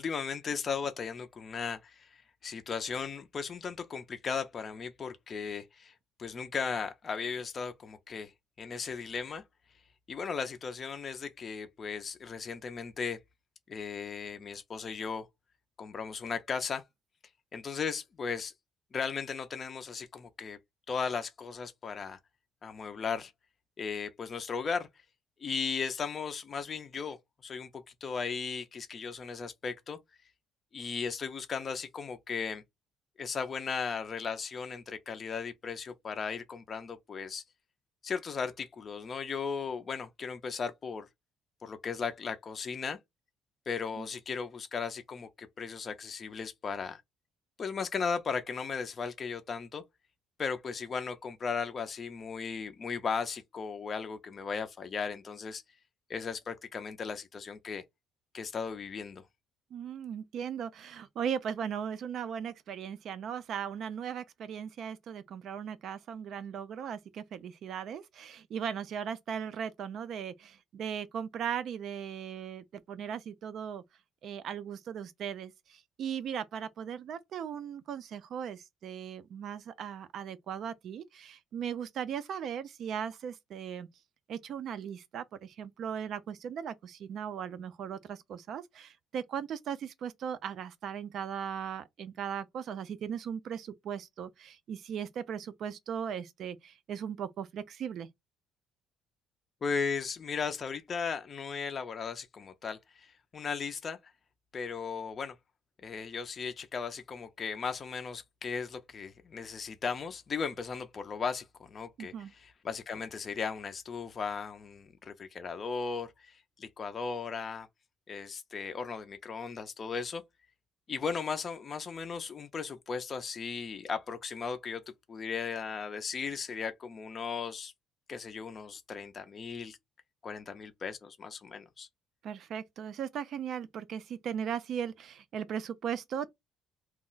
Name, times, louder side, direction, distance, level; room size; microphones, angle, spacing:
voice 1, 0.0-8.3 8.6-9.4 10.1-13.2 13.7-15.3 15.8-16.8 17.5-18.5 18.9-20.6 20.9-22.2 22.6-23.3 23.8-24.9 25.4-27.2 27.4-30.0 30.7-32.6 33.2-37.4 38.0-41.1 41.6-43.0 43.7-47.0 47.6-49.8 50.4-55.6 56.1-57.8 58.3-59.2 99.6-104.1 104.5-105.4 105.8-117.7 118.1-120.2 120.9-124.8 125.1-127.7 128.1-129.8 130.2-131.9, left 5 dB, 30° left, 0.4 m, -36 dB
voice 2, 59.7-73.8 74.2-83.9 84.3-98.1 112.0-112.3 132.2-136.3, right 8 dB, 55° right, 0.4 m, -38 dB
2.3 x 2.0 x 3.7 m
cardioid pair, 145°, 0 cm